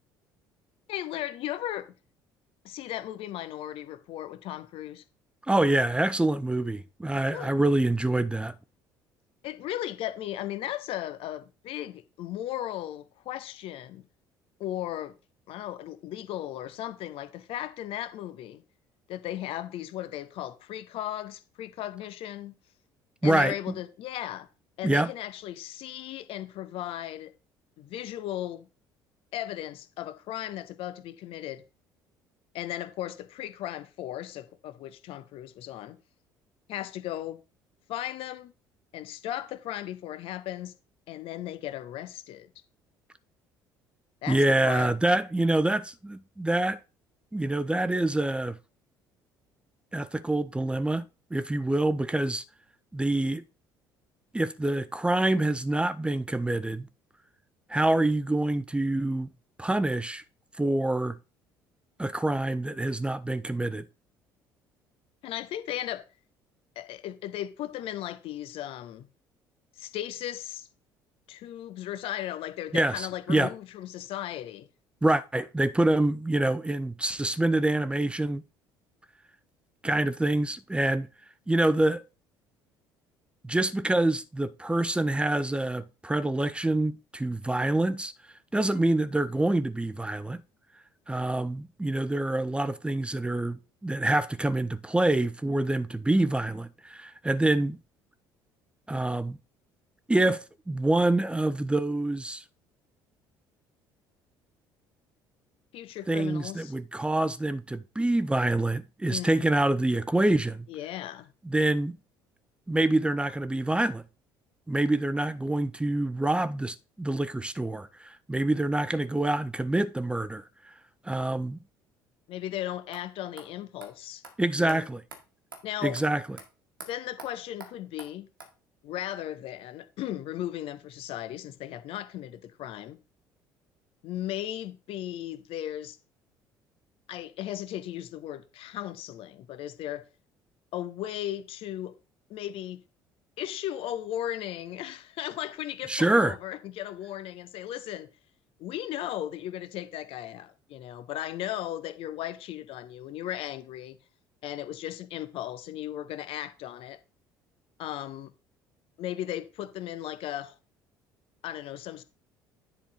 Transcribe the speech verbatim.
Hey, Laird, you ever see that movie Minority Report with Tom Cruise? Oh yeah, excellent movie. I, I really enjoyed that. It really got me. I mean, that's a, a big moral question or, I don't know, legal or something. Like the fact in that movie that they have these, what are they called? Precogs, precognition, and they're Right. able to, yeah, and they can Yep. actually see and provide visual evidence of a crime that's about to be committed. And then, of course, the pre crime force, of, of which Tom Cruise was on, has to go find them and stop the crime before it happens, and then they get arrested. That's Yeah, wild. that you know that's that you know that is a ethical dilemma, if you will, because the if the crime has not been committed, how are you going to punish for a crime that has not been committed? And I think they end up, they put them in like these um, stasis tubes or something, I don't know, like they're, they're kind of Yes. like Yeah. removed from society. Right. They put them, you know, in suspended animation kind of things. And, you know, the just because the person has a predilection to violence doesn't mean that they're going to be violent. Um, you know, there are a lot of things that are that have to come into play for them to be violent. And then um, if one of those Future things that criminals. would cause them to be violent is Mm, taken out of the equation, yeah. then maybe they're not going to be violent. Maybe they're not going to rob the, the liquor store. Maybe they're not going to go out and commit the murder. Um, Maybe they don't act on the impulse. exactly. Now, Exactly. then the question could be, rather than removing them for society since they have not committed the crime, maybe there's, I hesitate to use the word counseling, but is there a way to maybe issue a warning? Like when you get pulled Sure. over and get a warning and say, listen, we know that you're going to take that guy out, you know, but I know that your wife cheated on you and you were angry and it was just an impulse and you were going to act on it. Um, maybe they put them in like a, I don't know, some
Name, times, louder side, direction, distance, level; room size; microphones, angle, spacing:
voice 1, 0.9-1.9 2.6-5.0 7.2-7.6 9.4-14.0 14.6-15.2 15.5-18.6 19.1-22.5 23.2-24.5 24.8-27.3 27.8-28.7 29.3-31.6 32.5-36.0 36.7-37.4 37.9-38.5 38.9-40.7 41.1-42.5 44.2-44.9 65.2-66.0 66.8-69.1 69.8-70.7 71.3-74.7 105.7-106.7 109.1-109.4 110.7-111.3 122.3-124.2 124.6-124.9 125.6-126.0 126.9-128.3 128.8-133.0 134.0-136.0 137.1-140.1 140.7-142.0 142.3-142.8 143.4-148.1 148.6-154.0 154.4-157.0 157.8-158.3 159.0-160.6 161.4-162.0, left 12 dB, 55° left, 0.9 m, -36 dB
voice 2, 5.5-8.5 23.2-23.8 24.8-25.1 44.3-46.8 47.3-48.6 49.9-52.4 52.9-53.4 54.3-56.9 57.7-59.3 59.6-60.2 60.6-61.2 62.0-63.9 72.7-73.5 75.0-78.4 79.8-81.1 81.5-82.0 83.4-88.1 88.5-90.4 91.1-97.8 98.9-99.4 100.1-102.4 106.1-110.7 111.4-112.0 112.7-114.0 114.7-120.7 121.0-121.6 124.4-125.0 125.8-126.2 145.9-146.4, right 2 dB, 10° right, 0.7 m, -26 dB
sound 1, 122.9-123.0 123.4-123.5 123.8-123.9 124.2-124.3 124.7-124.8 125.1-125.2 125.5-125.6 126.0-126.1 126.4-126.5 126.8-126.9 127.2-127.3 127.6-127.7 128.0-128.1 128.4-128.5, right 3 dB, 90° right, 1.7 m, -44 dB
10.0 x 4.3 x 4.3 m
figure-of-eight pair, 55°, 11 cm